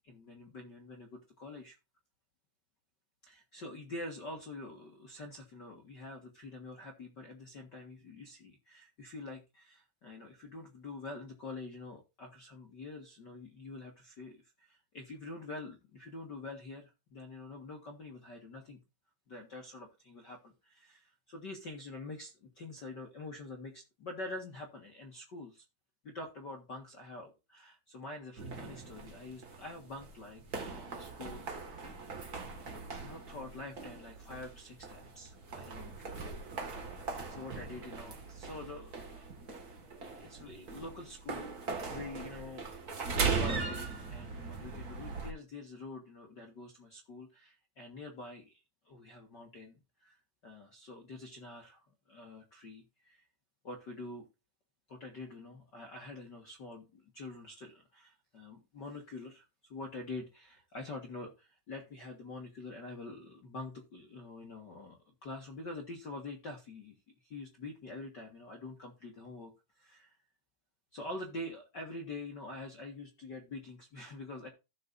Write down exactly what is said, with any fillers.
in when you, when you when you go to the college. So there's also your sense of, you know, you have the freedom, you're happy, but at the same time you, you see, you feel like, uh, you know, if you don't do well in the college, you know, after some years, you know, you, you will have to feel, if, if you don't well if you don't do well here, then, you know, no, no company will hire you, nothing, that that sort of a thing will happen. So these things, you know, mixed things are, you know, emotions are mixed, but that doesn't happen in, in schools. You talked about bunks. I have, so mine is a pretty funny story. I used I have bunked like school, not throughout lifetime, like five to six times. I remember. So what I did, you know, so the it's really local school, we, you know, and you know, we, we, there's there's a road, you know, that goes to my school, and nearby we have a mountain. Uh, so there's a chinar uh, tree. What we do, what I did, you know, I, I had a, you know, small children's um, monocular. So what I did, I thought, you know, let me have the monocular and I will bunk the, you know, you know, classroom, because the teacher was very tough. He he used to beat me every time. You know, I don't complete the homework. So all the day, every day, you know, I has, I used to get beatings because I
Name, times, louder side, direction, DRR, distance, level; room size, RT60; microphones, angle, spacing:
voice 1, 0.0-1.8 3.2-18.8 19.3-25.6 26.0-31.9 32.2-32.3 33.0-36.4 37.3-39.3 39.7-41.5 41.9-43.8 44.1-48.6 48.8-53.3 53.6-54.3 54.9-70.2 70.9-74.5, left 2 dB, 45° left, 2 dB, 1.6 m, -46 dB
sound 1, 28.4-45.3, right 4 dB, 35° right, 1.8 m, -40 dB
16.0 x 6.7 x 2.6 m, 0.27 s
omnidirectional pair, 4.0 m